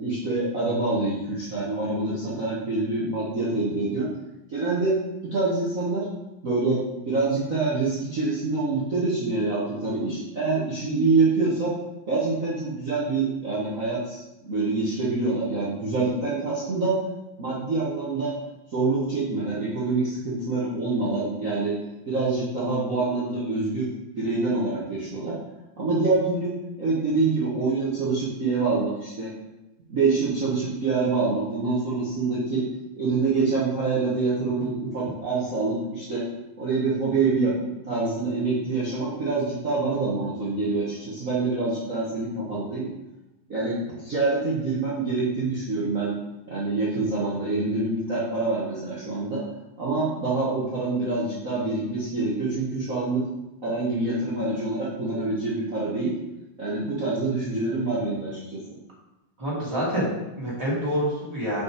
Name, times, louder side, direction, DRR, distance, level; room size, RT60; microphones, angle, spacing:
voice 1, 0.0-4.1 4.5-5.0 5.3-6.1 6.4-6.8 7.0-11.7 12.1-16.9 17.4-18.3 18.7-21.8 22.0-23.8 24.1-25.4 25.8-26.5 26.8-29.3 29.9-32.6 33.0-36.2 36.6-42.9 43.5-46.1 46.5-49.4 49.8-53.2 53.6-56.1 56.6-58.6, right 3 dB, 60° right, -8 dB, 0.8 m, -26 dB
voice 2, 59.4-61.6, equal, 10° right, -8 dB, 2.2 m, -27 dB
5.8 x 5.3 x 4.9 m, 0.98 s
omnidirectional pair, 3.5 m